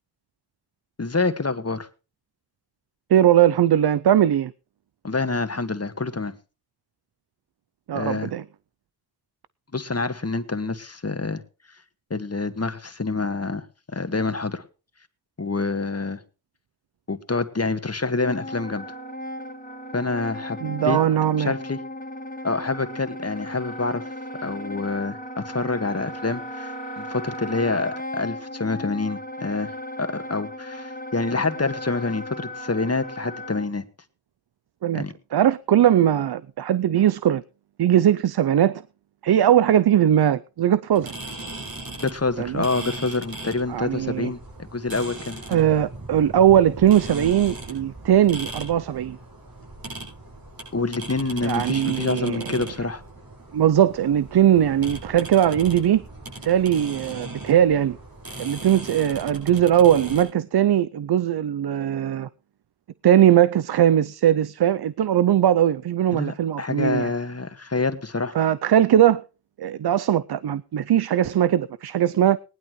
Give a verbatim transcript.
ازيك؟ إيه الاخبار؟ خير والله الحمد لله، انت عامل ايه؟ والله انا الحمد لله كله تمام. يا رب آه دايما. بص، انا عارف ان انت من الناس آه اللي دماغها في السينما آه دايما حاضره، و... وبتقعد يعني بترشح لي دايما افلام جامده. فانا ده حبيت، نوع مش ما. عارف ليه، اه حابب اتكلم، يعني حابب اعرف او آه اتفرج على افلام من فتره اللي هي ألف وتسعمية وتمانين، آه او يعني لحد ألف وتسعمية وتمانين، فتره السبعينات لحد الثمانينات بنات، يعني. انت عارف كل ما حد بيجي يذكر يجي ذكر السبعينات، هي اول حاجه بتيجي في دماغك ذا جاد فازر. جاد فازر، فاهمني؟ اه جاد فازر تقريبا يعني تلاتة وسبعين، الجزء الاول كان. آه الاول اتنين وسبعين، الثاني اربعة وسبعين. والاتنين مفيش مفيش أعظم من يعني كده بصراحة. بالظبط ان اتنين، يعني تخيل كده على ام دي بي. بالتالي آه، بيتهيألي يعني الاتنين، آه، الجزء الاول مركز تاني، الجزء ال- آه، التاني مركز خامس سادس. فاهم؟ الاتنين قريبين من بعض قوي، مفيش بينهم لا الا لا، فيلم او حاجة فيلمين يعني. خيال بصراحة. فتخيل كده، ده اصلا ما بتا- ما- ما فيش حاجه اسمها كده، ما فيش حاجه اسمها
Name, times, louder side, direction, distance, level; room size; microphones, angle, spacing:
voice 1, 1.0-1.9 5.0-6.3 7.9-8.3 9.7-11.4 12.1-13.6 13.9-14.6 15.4-16.2 17.1-18.8 19.9-20.6 20.8-21.0 21.4-21.8 22.4-24.0 24.4-29.7 30.0-33.8 34.9-35.1 42.0-45.6 50.7-53.0 66.1-68.3, left 3 dB, 40° left, 1.6 m, -27 dB
voice 2, 3.1-4.5 7.9-8.4 20.6-21.5 34.8-35.0 35.3-37.4 37.8-38.8 39.2-41.1 42.4-42.7 43.7-44.3 45.5-49.2 51.4-52.6 53.5-56.0 56.4-58.0 58.4-62.3 63.0-67.1 68.3-69.2 69.6-72.4, right 10 dB, 90° right, 0.5 m, -20 dB
Wind instrument woodwind instrument, 18.2-33.7, left 1 dB, 20° left, 1.9 m, -36 dB
sound 1, 41.0-60.2, right 2 dB, 70° right, 8.0 m, -38 dB
18.5 x 11.0 x 3.1 m
cardioid pair, 50°, 37 cm